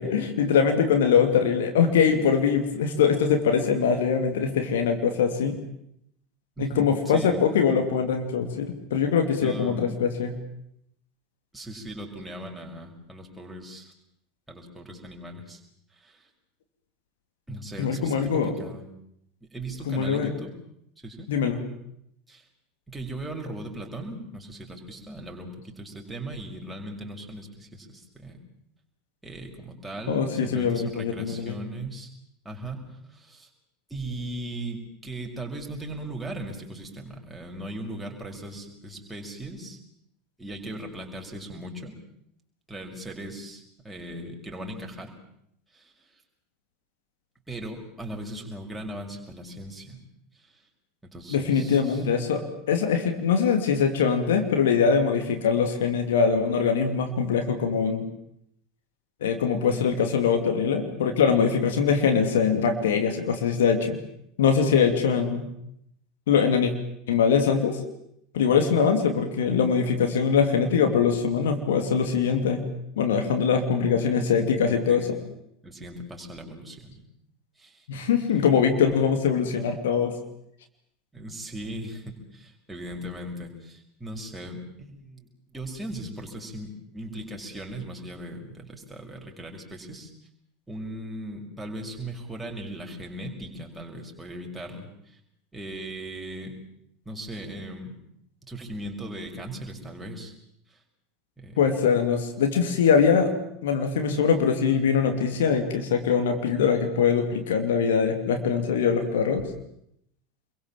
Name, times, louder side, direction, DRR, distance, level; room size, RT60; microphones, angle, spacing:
voice 1, 0.0-5.6 6.6-10.3 17.8-18.5 19.9-20.3 21.3-21.6 30.1-31.6 51.3-58.1 59.2-64.0 64.4-65.5 66.3-66.7 67.1-67.8 68.3-72.7 72.9-75.1 77.9-80.1 101.6-103.3 103.6-109.4, left 6 dB, 65° left, 6 dB, 2.9 m, -22 dB
voice 2, 6.6-7.4 9.4-9.9 11.5-13.9 14.5-15.6 16.0-16.2 17.5-18.9 19.4-20.5 21.0-21.3 22.3-22.4 22.9-28.4 29.2-32.1 32.4-33.5 33.9-39.8 40.4-41.9 42.7-45.1 45.7-45.9 47.5-50.0 50.4-50.5 51.0-52.0 59.7-59.8 74.7-75.1 75.6-77.0 77.6-78.0 81.1-90.1 90.7-95.2 95.5-96.5 97.1-97.9 98.5-100.3 101.4-101.6, right 1 dB, 5° right, 0 dB, 5.9 m, -38 dB
27.5 x 22.5 x 7.4 m, 0.75 s
figure-of-eight pair, 80°, 0 cm